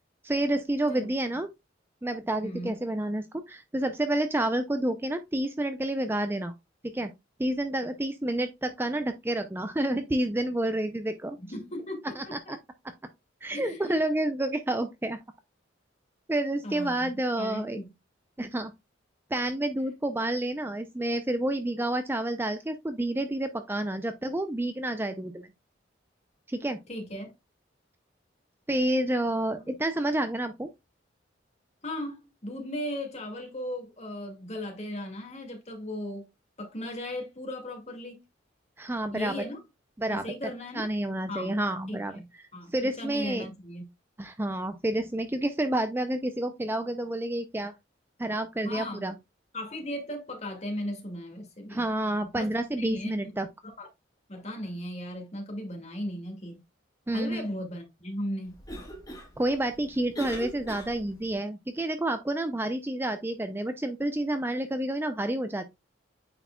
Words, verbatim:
फिर इसकी जो विधि है ना, मैं बता देती हूँ हम्म। कैसे बनाना है इसको। तो सबसे पहले चावल को धो के ना तीस मिनट के लिए भिगा देना। ठीक है, तीस दिन तक, तीस मिनट तक का ना ढक के रखना। तीस दिन बोल रही थी देखो। बोलोगे इसको क्या हो गया। फिर उसके हाँ बाद अ, करेक्ट। एक- हाँ, पैन में दूध को उबाल लेना, इसमें फिर वही भीगा हुआ चावल डाल के उसको धीरे धीरे पकाना जब तक वो भीग ना जाए दूध में। ठीक है। ठीक है। फिर अ, इतना समझ आ गया ना आपको। हाँ, दूध में चावल को अ, गलाते जाना है जब तक वो पक ना जाए पूरा प्रॉपरली। हाँ यही है बराबर। ना? ऐसे बराबर, ही करना है कच्चा ना? नहीं होना चाहिए, हाँ हाँ ठीक है। बराबर। हाँ, फिर कच्चा नहीं रहना इसमें, चाहिए। हाँ फिर इसमें, क्योंकि फिर बाद में अगर किसी को खिलाओगे तो बोलेगे ये क्या, खराब कर दिया हाँ, पूरा। काफी देर तक पकाते हैं मैंने सुना है वैसे भी। हाँ, बस पंद्रह से ऐसे ही बीस है, मिनट तक। इतना पता नहीं है यार, इतना कभी बना ही नहीं ना खीर। हम्म हलवे हम्म। बहुत बनाए हैं हमने। कोई बात नहीं, खीर तो हलवे से ज्यादा इजी है, क्योंकि देखो आपको ना भारी चीजें आती है करने, बट सिंपल चीजें हमारे लिए कभी कभी ना भारी हो जाती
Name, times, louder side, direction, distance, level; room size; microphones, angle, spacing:
voice 1, 0.2-1.5 2.0-6.5 6.8-7.1 7.4-11.4 12.2-12.6 13.4-15.2 16.3-17.8 18.4-18.7 19.3-25.5 26.5-26.8 28.7-30.7 38.8-39.4 40.0-40.2 40.7-42.2 42.7-43.5 44.2-47.7 48.2-49.2 51.7-53.5 57.1-57.4 59.4-65.6, right 1 dB, 10° right, 0.4 m, -29 dB
voice 2, 2.4-2.7 11.4-12.6 13.5-14.0 16.6-17.9 26.9-27.3 29.6-29.7 31.8-36.2 36.6-38.2 39.1-39.6 40.1-40.9 41.3-41.6 41.9-42.3 42.5-43.8 48.6-49.1 49.5-51.8 52.3-52.5 52.8-53.1 53.6-53.9 54.3-56.6 57.1-58.6, left 1 dB, 35° left, 2.1 m, -37 dB
Cough, 58.4-61.3, equal, 20° left, 1.2 m, -42 dB
9.0 x 4.7 x 2.2 m
head